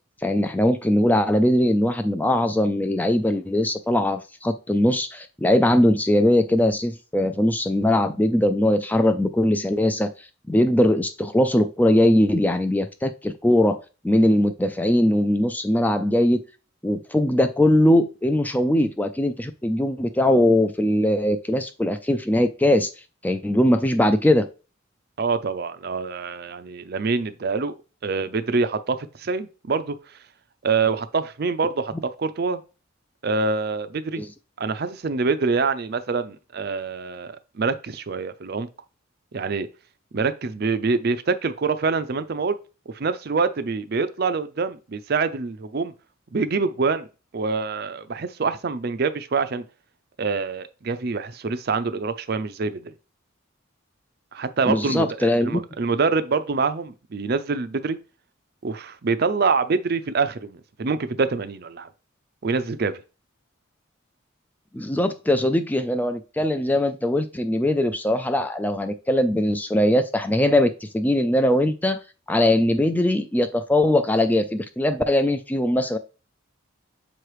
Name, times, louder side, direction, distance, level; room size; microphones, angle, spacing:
voice 1, 0.2-10.1 10.5-16.4 16.8-22.9 23.2-24.5 34.2-34.3 54.7-55.6 64.7-72.0 72.3-76.0, left 1 dB, 10° left, 0.3 m, -21 dB
voice 2, 25.2-27.7 28.0-30.0 30.6-31.9 32.2-32.6 33.2-34.2 34.6-38.7 39.3-39.7 40.1-42.6 42.9-45.9 46.3-47.1 47.3-49.6 50.2-52.9 54.3-58.0 58.6-61.9 62.4-63.0, right 4 dB, 50° right, 0.5 m, -25 dB
7.5 x 3.1 x 4.8 m
head